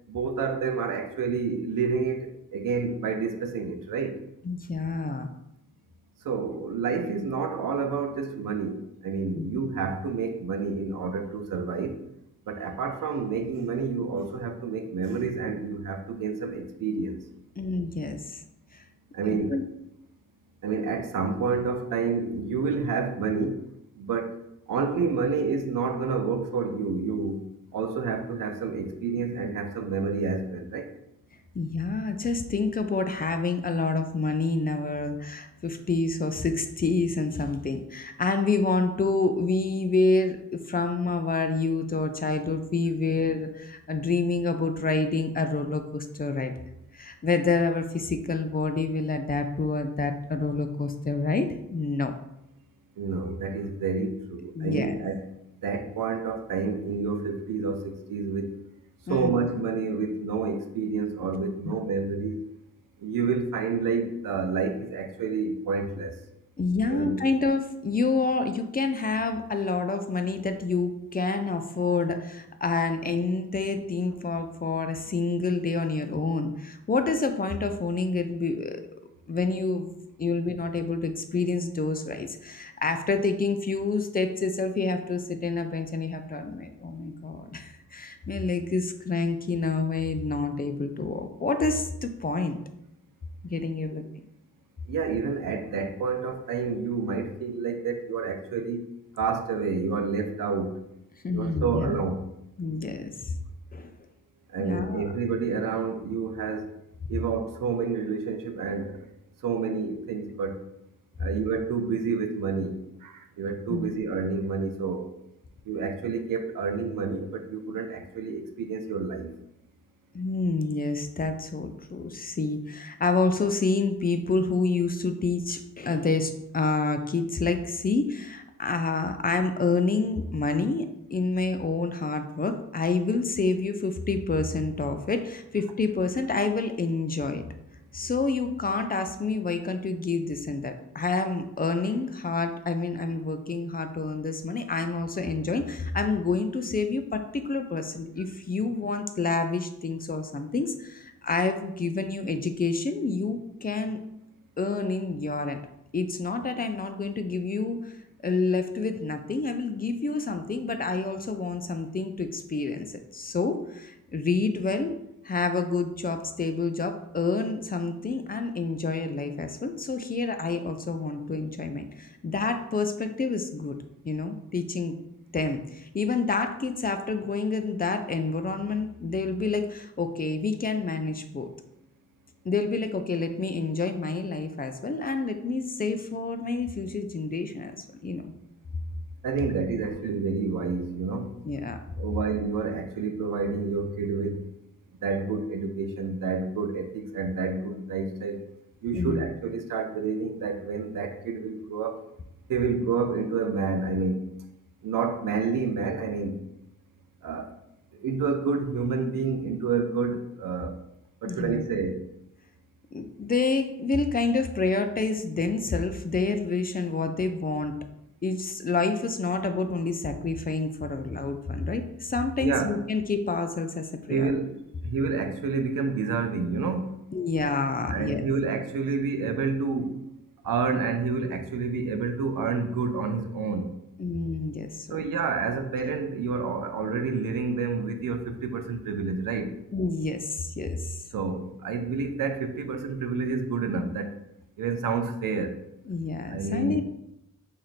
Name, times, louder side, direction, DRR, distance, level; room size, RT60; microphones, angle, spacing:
voice 1, 0.1-4.2 6.2-12.0 12.5-17.2 19.1-19.6 20.6-23.6 24.0-24.4 24.7-27.4 27.7-30.9 53.0-55.2 55.6-58.5 59.1-62.4 63.0-66.2 66.8-67.2 94.9-98.9 99.1-100.8 101.3-102.3 104.5-106.7 107.1-109.1 109.4-110.6 111.2-115.1 115.7-119.3 189.2-191.4 192.0-194.5 195.0-198.4 198.8-202.0 202.5-204.2 204.8-206.4 207.2-207.5 207.9-210.8 211.2-212.1 222.4-222.8 224.1-224.5 224.8-227.0 227.9-230.0 230.4-233.7 234.9-239.5 241.1-244.1 244.6-245.6 246.3-246.8, right 5 dB, 80° right, 7 dB, 0.5 m, -29 dB
voice 2, 4.4-5.3 9.3-9.5 17.6-18.4 18.7-18.8 19.5-19.6 31.6-46.5 46.9-52.1 54.5-55.0 59.1-59.5 61.7-61.8 66.6-78.8 79.3-79.9 80.2-92.6 93.4-94.0 101.2-101.9 102.6-103.3 103.7-103.9 104.6-105.1 113.7-113.9 120.1-137.4 137.9-154.0 154.6-155.6 155.9-158.0 158.2-164.9 165.2-173.8 174.0-175.0 175.3-181.5 182.4-188.3 191.5-191.8 198.9-199.2 211.3-211.7 212.9-217.8 218.2-224.3 227.1-228.2 234.0-234.9 239.7-240.9 245.9-246.8, left 3 dB, 30° left, 8 dB, 0.4 m, -28 dB
3.0 x 2.6 x 4.0 m, 0.82 s
cardioid pair, 55°, 32 cm